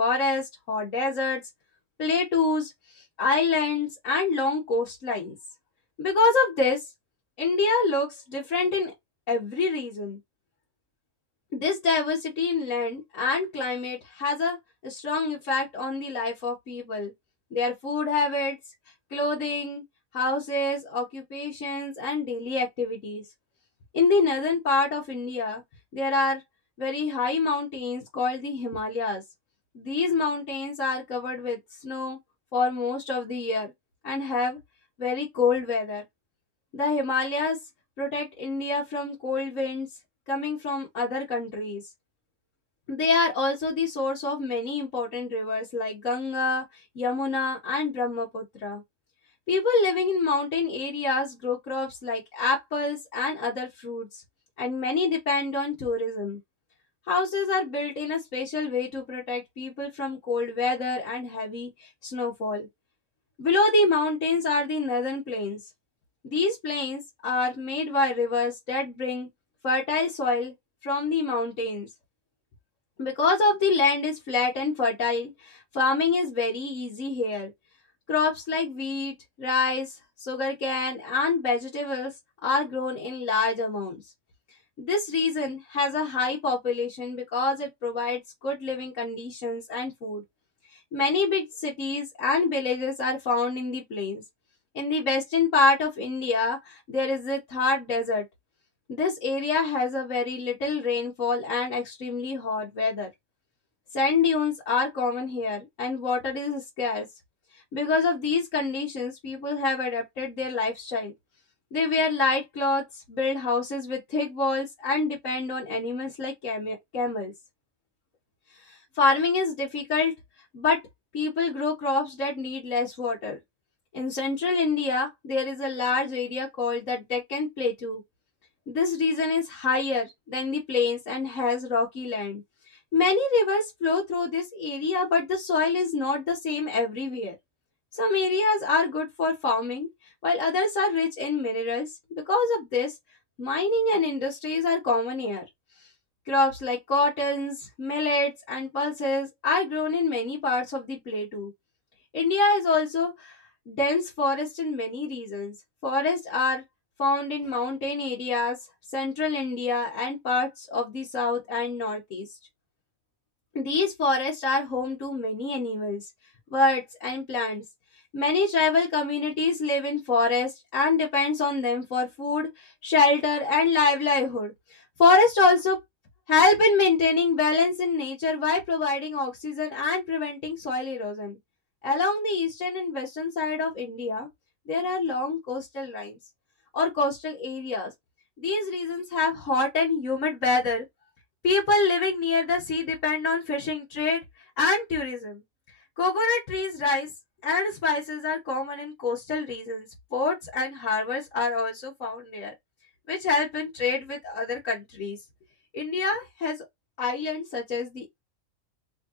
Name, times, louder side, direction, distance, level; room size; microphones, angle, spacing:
voice 1, 0.0-1.4 2.0-2.7 3.2-5.3 6.0-6.8 7.4-8.9 9.3-10.2 11.5-14.6 14.8-17.1 17.5-18.6 19.1-19.8 20.1-23.2 23.9-25.6 25.9-26.4 26.8-29.2 29.7-32.2 32.5-33.7 34.0-34.6 35.0-36.0 36.7-37.6 38.0-39.9 40.3-41.8 42.9-48.8 49.5-54.1 54.6-56.4 57.1-62.7 63.4-65.6 66.2-69.3 69.6-70.5 70.8-71.9 73.0-77.5 78.1-79.9 80.2-82.1 82.4-84.0 84.8-90.2 90.9-94.2 94.7-98.2 98.9-103.1 103.9-107.1 107.7-111.1 111.7-117.3 118.6-120.1 120.5-120.8 121.1-123.4 123.9-128.0 128.7-132.4 132.9-137.3 137.9-139.9 140.2-141.9 142.2-142.9 143.4-145.4 146.3-151.5 152.1-153.4 153.7-155.5 155.8-156.6 157.0-158.6 158.9-162.3 163.5-166.0 166.5-167.6 168.1-175.8 176.3-181.4 181.8-184.3 184.7-186.2 186.7-187.9 188.4-190.8 191.4-194.2 194.6-195.4 196.0-197.1 197.4-202.5 203.1-205.2 205.7-206.6 207.0-208.1, left 3 dB, 70° left, 1.5 m, -26 dB
3.6 x 3.2 x 2.8 m
omnidirectional pair, 1.4 m